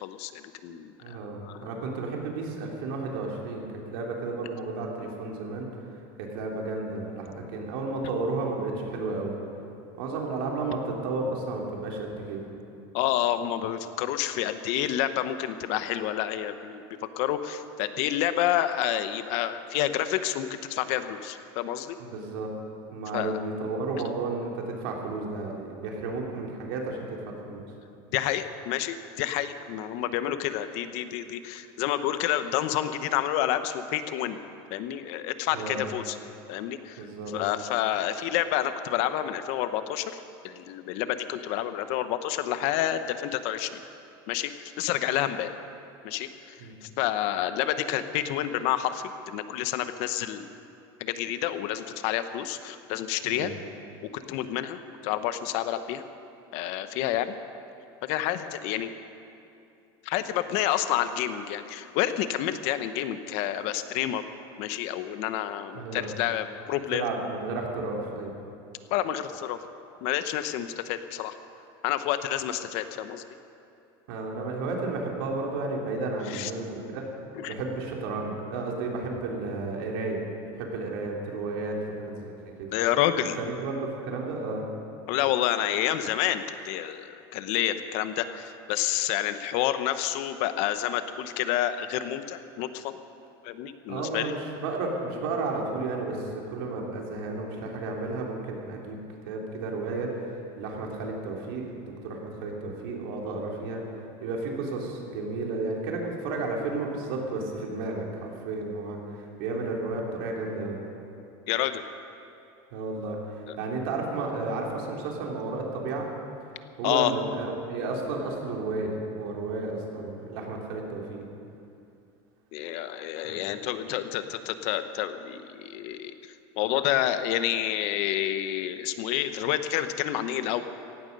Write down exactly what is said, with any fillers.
خلاص يعني كان اه انا كنت بحب بيس ألفين وواحد وعشرين، كانت لعبه كده برضه موجوده على التليفون زمان. كانت لعبه جامده، لكن اول ما طوروها ما بقتش حلوه قوي. معظم الالعاب لما بتتطور اصلا ما بتبقاش قد كده. اه اه هما ما بيفكروش في قد ايه اللعبه ممكن تبقى حلوه، لا هي بي- بيفكروا في قد ايه اللعبه آه، يبقى فيها جرافيكس وممكن تدفع فيها فلوس، فاهم قصدي؟ بالظبط، ف مع بيطوروا موضوع ان انت تدفع فلوس ده، بيحرموك من حاجات عشان تدفع فلوس. دي حقيقة ماشي، دي حقيقة، ما هم بيعملوا كده، دي دي دي دي زي ما بيقول كده، ده نظام جديد عملوه العاب اسمه باي تو وين، فاهمني؟ ادفع لكي اه تفوز، فاهمني؟ ف- بالظبط. ففي لعبة انا كنت بلعبها من ألفين وأربعتاشر، اللعبة دي كنت بلعبها من ألفين وأربعتاشر لحد ألفين وتلاتة وعشرين، ماشي، لسه راجع لها امبارح، ماشي. فاللعبة دي كانت باي تو وين بالمعنى حرفي، لان كل سنة بتنزل حاجات جديدة ولازم تدفع عليها فلوس، لازم تشتريها. ايوه وكنت مدمنها، كنت أربعة وعشرين ساعة بلعب بيها، آه، فيها يعني. فكان حياتي ت- يعني حياتي مبنيه اصلا على الجيمنج يعني. ويا ريتني كملت يعني الجيمنج ابقى ستريمر، ماشي، او ان انا محترف ايوه، لعبه برو بلاير. تلعب من غير احتراف، ايوه. ولا من غير اتصالات، ما لقيتش نفسي مستفاد بصراحه. انا في وقت لازم استفاد، فاهم قصدي؟ انا من الهوايات اللي بحبها برضو يعني بعيدا عن الجيمنج وكده، بحب الشطرنج، آه، قصدي بحب القرايه. بحب القرايه الروايات وحاجات زي كده. يا راجل، انت ليك برضو في الكلام ده؟ اه. لا والله انا ايام زمان كنت كان ليا في الكلام ده، بس يعني الحوار نفسه بقى زي ما تقول كده غير ممتع، نوت فن، فاهمني؟ بالنسبه اه، انا لي. مش بقرا مش بقرا على طول يعني، بس كل ما ابقى زهقان ومش لاقي حاجه اعملها ممكن اجيب كتاب كده روايه لاحمد خالد توفيق، الدكتور احمد خالد توفيق، واقعد اقرا فيها. بيبقى فيه قصص جميله يعني، كانك بتتفرج على فيلم بالظبط بس في دماغك حرفيا. هو بيعمل الروايه بطريقه جامده أوي. يا راجل، اه والله. يعني انت عارف، ما عارف اصلا مسلسل ما وراء الطبيعه؟ هو اه ال... هي اصلا اصله روايه، هو روايه اصلا لاحمد خالد توفيق. يعني ت- ت- ت- ت- ت- ت- ت- الموضوع ده يعني اسمه ايه؟ الرواية دي كانت بتتكلم عن ايه الاول؟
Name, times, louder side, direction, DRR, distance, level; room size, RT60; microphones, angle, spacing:
voice 1, 0.0-1.2 1.4-1.7 12.9-16.8 17.2-22.0 23.1-23.3 28.1-34.4 34.7-36.2 36.5-37.0 37.3-40.1 40.4-43.8 44.3-45.5 46.0-46.5 46.8-50.6 51.0-53.5 54.1-56.0 56.5-57.3 58.0-58.9 60.0-64.2 64.6-67.0 68.9-69.6 70.0-71.3 71.8-73.2 76.3-76.5 77.4-77.5 82.7-83.4 85.1-92.9 93.4-94.3 111.5-111.8 113.5-113.6 116.8-117.1 122.5-126.1 126.6-130.6, left 12 dB, 60° left, 11 dB, 1.0 m, -29 dB
voice 2, 1.0-5.7 6.2-9.4 10.0-12.5 22.0-22.5 22.9-27.6 35.5-35.8 37.0-37.3 46.6-46.7 53.3-53.5 65.7-66.1 66.9-68.3 74.1-77.1 77.5-80.3 80.5-82.7 83.4-84.7 93.9-99.0 99.3-103.8 104.2-110.8 112.7-116.1 116.8-121.2 123.2-123.4, right 3 dB, 75° right, -1 dB, 3.4 m, -32 dB
17.0 x 15.5 x 5.4 m, 2.7 s
supercardioid pair, 140°, 12 cm